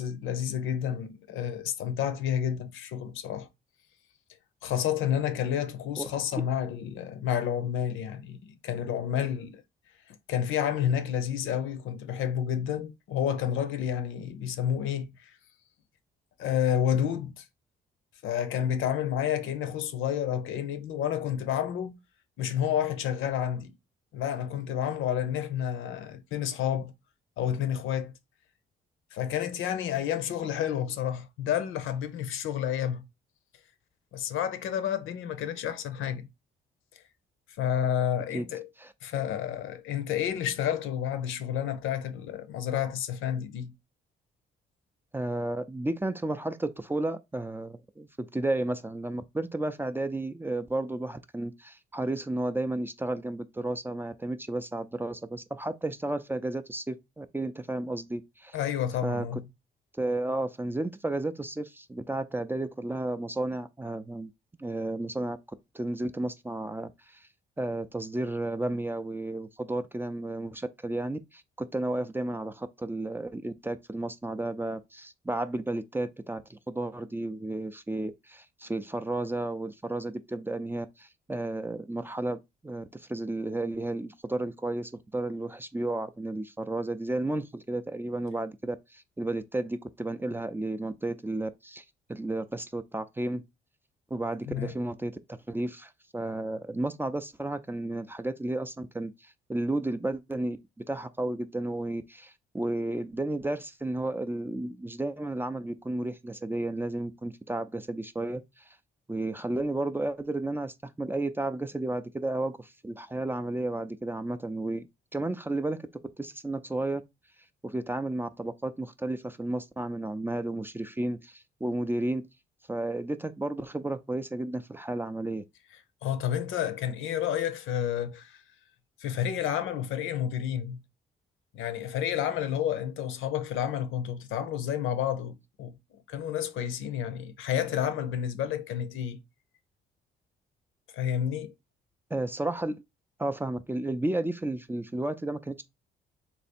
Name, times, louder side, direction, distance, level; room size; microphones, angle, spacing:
voice 1, 0.0-3.5 4.6-9.6 10.1-15.3 16.4-17.4 18.2-22.0 22.4-23.7 24.1-26.9 27.4-28.1 29.1-33.1 34.1-36.3 37.0-37.1 37.6-38.7 39.0-43.7 58.5-59.4 94.5-94.8 126.0-128.4 129.0-130.8 131.5-135.8 136.1-139.2 140.9-141.5, left 9 dB, 85° left, 0.7 m, -30 dB
voice 2, 45.1-58.6 59.0-59.4 60.0-64.3 64.6-65.4 65.7-67.3 67.6-91.8 92.1-93.4 94.1-100.6 100.9-108.8 109.1-114.9 115.1-115.9 116.2-117.0 117.6-122.2 122.7-125.4 142.1-142.8 143.2-145.6, right 2 dB, 10° right, 0.4 m, -32 dB
3.3 x 2.8 x 4.2 m
cardioid pair, 90°, 20 cm